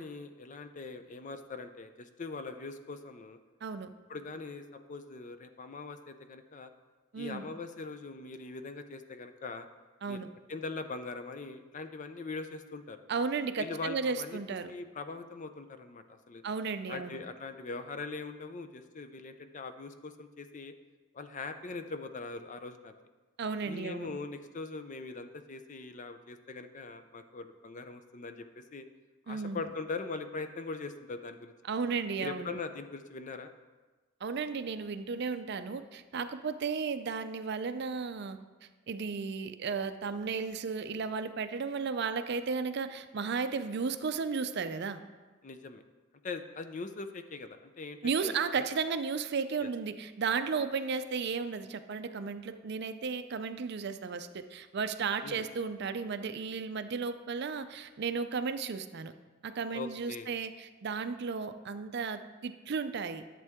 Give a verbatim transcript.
ఎలా అంటే ఏం మారుస్తారంటే జస్ట్ వాళ్ళ వ్యూస్ కోసము అవును. ఇప్పుడు గాని సపోజ్ రేపు అమావాస్య అయితే గనక, ఈ హ్మ్. అమావాస్య రోజు మీరు ఈ విధంగా చేస్తే గనక మీరు అవును. పెట్టిందల్లా బంగారం అని ఇట్లాంటివన్నీ వీడియోస్ చేస్తుంటారు. అవునండి. వీళ్ళు వాళ్ళు ఖచ్చితంగా అవన్నీ చేస్తుంటారు. చూసి ప్రభావితం అవుతుంటారనమాట. అసలు అవునండి. అలాంటి అవును. అట్లాంటి వ్యవహారాలే ఉండవు. జస్ట్ వీళ్ళేంటంటే ఆ వ్యూస్ కోసం చేసి వాళ్ళు హ్యాపీగా నిద్రపోతారు ఆ రో ఆ రోజు రాత్రి. అవునండి. వీళ్ళేమో అవును. నెక్స్ట్ రోజు మేము ఇదంతా చేసి ఇలా చేస్తే గనక మాకు బంగారం వస్తుందని జెప్పేసి హ్మ్. ఆశపడుతుంటారు. మళ్ళీ ప్రయత్నం గూడా చేస్తుంటారు దాని గురించి. అవునండి. అవును. మీరెప్పుడన్నా దీని గురించి విన్నారా? అవునండి. నేను వింటూనే ఉంటాను. కాకపోతే దాని వలన ఇది ఆహ్, థంబ్‌నెయిల్స్ ఇలా వాళ్ళు పెట్టడం వల్ల వాళ్ళకైతే గనక మహా అయితే వ్యూస్ కోసం జూస్తారు గదా! నిజమే. అంటే అది న్యూస్ ఫేకే గదా! అంటే ఏంటంటే న్యూస్ ఆ! ఇప్పుడు ఖచ్చితంగా న్యూస్ ఫేకే యెస్. ఉంటుంది. దాంట్లో ఓపెన్ చేస్తే ఏముండదు చెప్పాలంటే కమెంట్‌లు నేనైతే కమెంట్‌లు చూసేస్తా ఫస్ట్. వాడు స్టార్ట్ హ్మ్. చేస్తూ ఉంటాడు. ఈ మధ్య ఈ మధ్య లోపల నేను కమెంట్స్ చూస్తాను. ఆ కమెంట్స్ ఓకే. చూస్తే దాంట్లో అంతా తిట్లుంటాయి.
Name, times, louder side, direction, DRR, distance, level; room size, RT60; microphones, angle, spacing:
voice 1, 0.0-3.4 4.1-6.7 7.1-9.7 10.1-13.0 13.6-14.4 14.7-16.4 16.9-20.7 21.1-22.9 23.7-28.9 29.3-31.5 32.2-33.5 45.4-45.8 46.2-48.6 49.6-49.7 55.2-55.4 59.7-60.3, left 3 dB, 35° left, 9 dB, 0.5 m, -41 dB
voice 2, 3.6-3.9 7.1-7.4 10.0-10.3 13.1-14.7 16.4-17.2 23.4-24.1 29.3-29.7 31.6-32.5 34.2-38.4 38.9-45.0 48.0-59.1 59.4-63.2, right 5 dB, 55° right, 10 dB, 0.5 m, -34 dB
11.0 x 7.5 x 3.6 m, 1.3 s
head